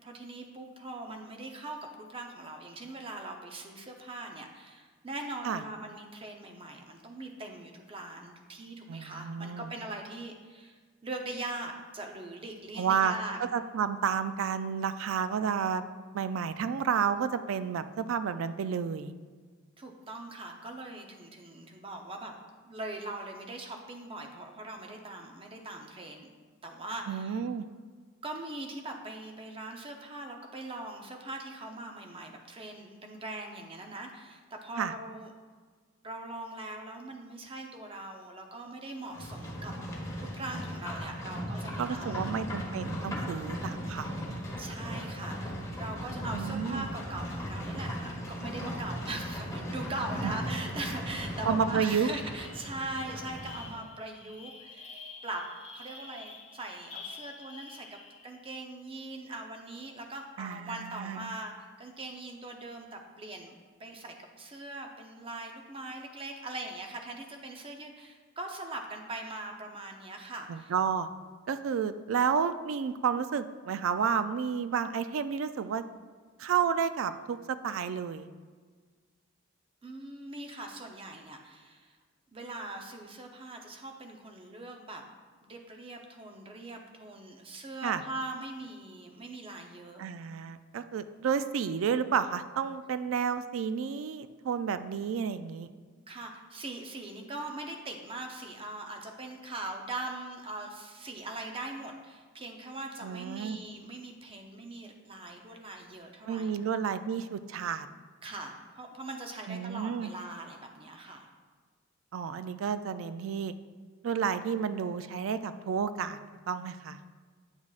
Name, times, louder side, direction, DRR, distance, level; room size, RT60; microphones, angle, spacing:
voice 1, 0.0-13.4 19.8-22.4 22.6-26.3 26.6-27.4 28.2-35.3 36.0-39.7 40.2-42.3 44.6-54.9 55.2-55.5 55.7-70.7 79.8-82.0 82.3-85.0 85.4-90.1 96.1-106.5 108.2-111.3, right 2 dB, 25° right, 3 dB, 0.6 m, -41 dB
voice 2, 8.9-9.7 12.8-13.1 13.5-15.8 16.1-19.1 27.1-27.7 34.8-34.9 41.8-44.3 46.3-46.9 51.4-52.1 60.4-61.3 70.5-71.1 71.5-75.8 76.4-78.3 87.8-88.0 90.0-95.7 103.0-103.6 106.3-107.9 109.5-110.1 112.1-113.5 114.0-116.2 116.5-117.0, right 7 dB, 80° right, 12 dB, 0.3 m, -31 dB
Livestock farm animals working animals, 39.1-53.7, equal, 15° left, 1.1 m, -37 dB
sound 1, 52.3-58.5, left 4 dB, 35° left, 0.9 m, -49 dB
8.7 x 6.1 x 2.4 m, 1.5 s
head